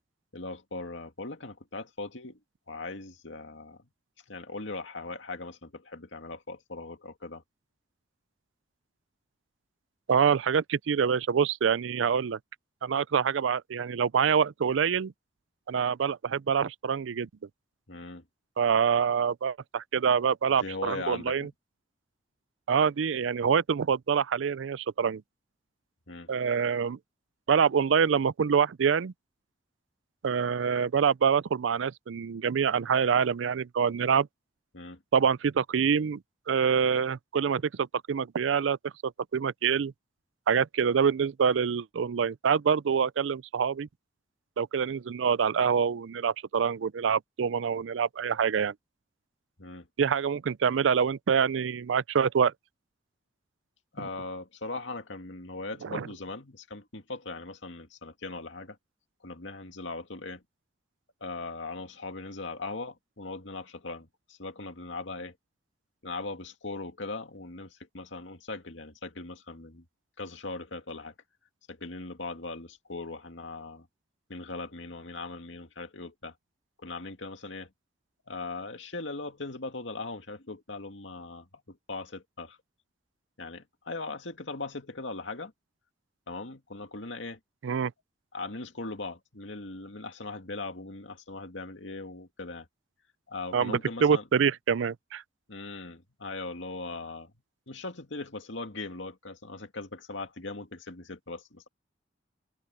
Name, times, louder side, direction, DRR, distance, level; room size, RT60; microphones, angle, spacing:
voice 1, 0.3-2.4 2.7-3.8 4.3-7.4 17.9-18.2 20.6-21.5 26.1-26.3 34.7-35.0 49.6-49.9 53.9-58.8 59.2-60.4 61.2-65.4 66.0-69.8 70.2-71.1 71.7-73.9 74.3-76.3 76.8-77.7 78.3-82.6 83.4-85.5 86.3-87.4 88.3-92.7 93.3-94.2 95.5-97.3 97.7-101.7, left 3 dB, 75° left, 2.2 m, -39 dB
voice 2, 10.1-12.4 12.8-15.1 15.7-17.3 18.6-21.5 22.7-25.2 26.3-27.0 27.5-29.1 30.2-34.3 35.1-36.2 36.5-39.9 40.5-43.9 44.6-48.7 50.0-52.5 55.8-56.1 87.6-87.9 93.5-95.2, right 6 dB, 80° right, 0.4 m, -26 dB
open air
head